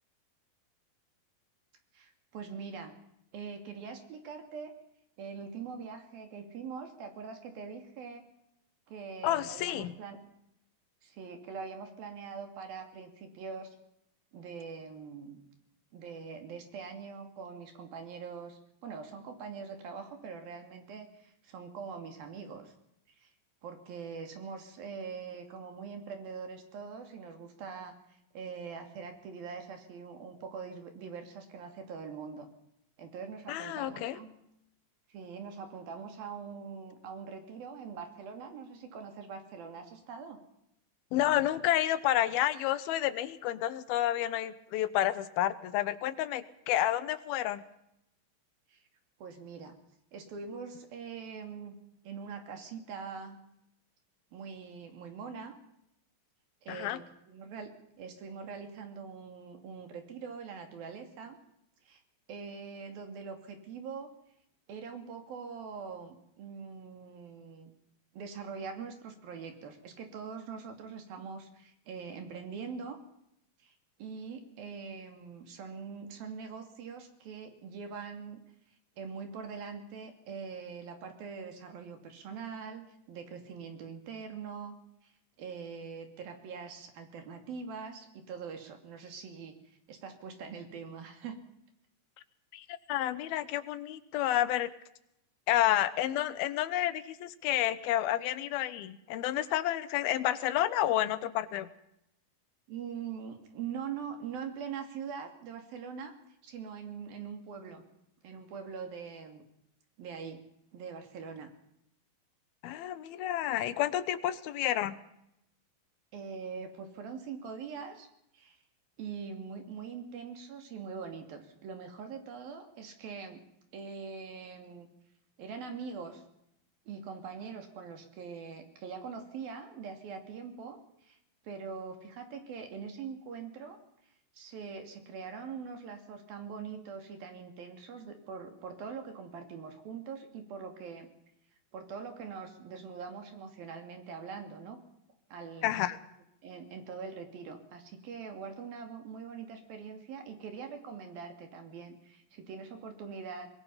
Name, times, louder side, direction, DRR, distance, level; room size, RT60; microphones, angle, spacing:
voice 1, 1.9-2.9 3.3-4.7 5.2-8.2 8.9-10.2 11.0-13.8 14.3-15.4 15.9-22.7 23.2-23.3 23.6-32.5 33.0-34.3 35.1-40.4 48.7-48.8 49.2-49.7 50.1-51.8 52.0-53.4 54.3-55.6 56.6-57.7 58.0-61.4 61.9-62.0 62.3-64.1 64.7-67.7 68.1-73.0 73.6-78.4 79.0-84.8 85.0-85.1 85.4-89.5 89.9-91.4 102.7-106.1 106.4-107.8 108.2-109.4 110.0-110.4 110.7-111.5 116.1-118.1 118.3-118.6 119.0-123.4 123.7-124.9 125.4-126.2 126.9-131.2 131.4-133.8 134.3-141.1 141.7-144.8 145.3-145.7 146.4-153.5, right 6 dB, 75° right, 5 dB, 4.5 m, -43 dB
voice 2, 9.2-10.0 33.5-34.2 41.1-47.6 56.7-57.0 92.5-94.7 95.5-101.7 112.6-115.0 145.6-146.0, left 13 dB, 90° left, 14 dB, 3.0 m, -30 dB
22.5 x 22.0 x 5.7 m, 0.79 s
omnidirectional pair, 4.2 m